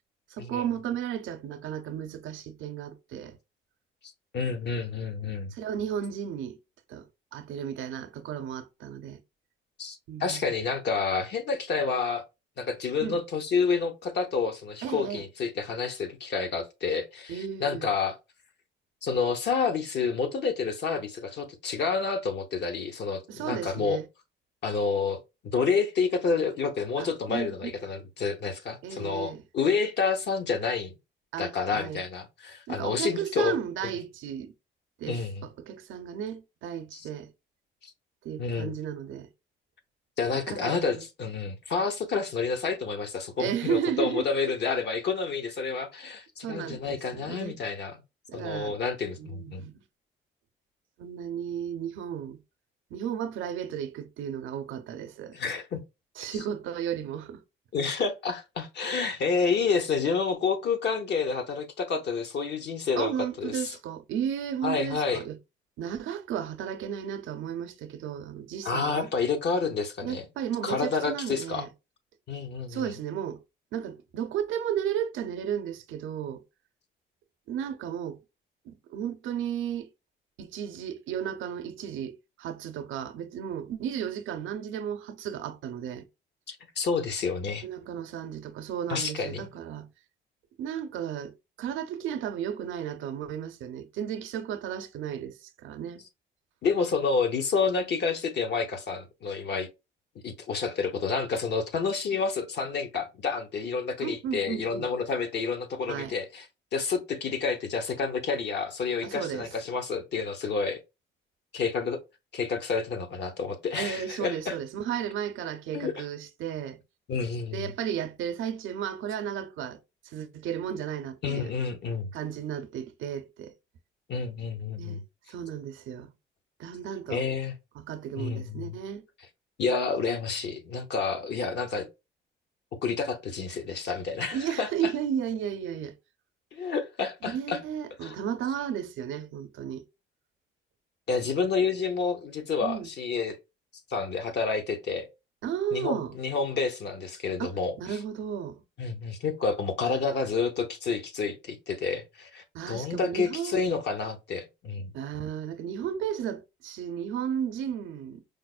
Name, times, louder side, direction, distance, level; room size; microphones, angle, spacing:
voice 1, 0.3-3.4 5.5-6.6 6.9-7.1 7.3-9.2 10.1-10.5 13.0-13.2 14.8-15.2 17.3-17.9 23.3-24.1 27.0-27.7 28.8-29.4 31.3-32.0 32.7-34.5 35.0-37.3 38.2-39.3 40.5-40.9 43.4-44.2 46.4-47.6 48.3-48.8 49.2-49.8 51.0-52.4 52.9-55.4 56.2-57.4 63.0-65.4 65.8-69.1 70.0-71.7 72.7-73.4 73.7-76.4 77.5-78.2 78.7-79.9 80.4-86.1 87.6-89.9 90.6-96.0 104.0-104.9 105.9-106.1 109.0-109.5 113.8-116.8 117.5-119.8 120.1-121.5 122.1-123.5 124.8-125.0 125.3-126.1 126.6-127.2 127.8-129.0 134.3-135.9 137.2-139.8 141.2-141.4 142.6-142.9 145.4-146.1 147.4-147.5 147.8-148.6 152.5-153.6 154.9-158.4, right 9 dB, 80° right, 0.6 m, -34 dB
voice 2, 4.3-5.5 9.8-12.2 12.6-18.2 19.0-24.0 24.6-25.2 25.5-30.9 31.4-33.6 33.8-33.9 35.1-35.5 36.9-37.1 37.8-37.9 38.4-38.8 40.2-48.0 48.3-49.7 55.3-55.8 56.3-56.4 57.7-63.1 63.4-63.7 64.6-65.2 68.6-70.3 70.6-71.7 72.3-72.9 86.5-87.6 88.9-89.5 96.6-99.7 100.2-106.5 106.7-110.8 111.5-112.0 112.3-114.6 115.7-116.0 117.1-117.7 121.2-122.1 124.1-125.0 127.1-127.5 128.1-128.8 129.6-131.9 132.8-134.9 136.5-137.6 138.0-138.2 141.1-143.4 143.9-145.1 145.7-148.0 148.8-154.9, left 5 dB, 60° left, 0.8 m, -29 dB
4.9 x 2.1 x 2.3 m
cardioid pair, 90°, 20 cm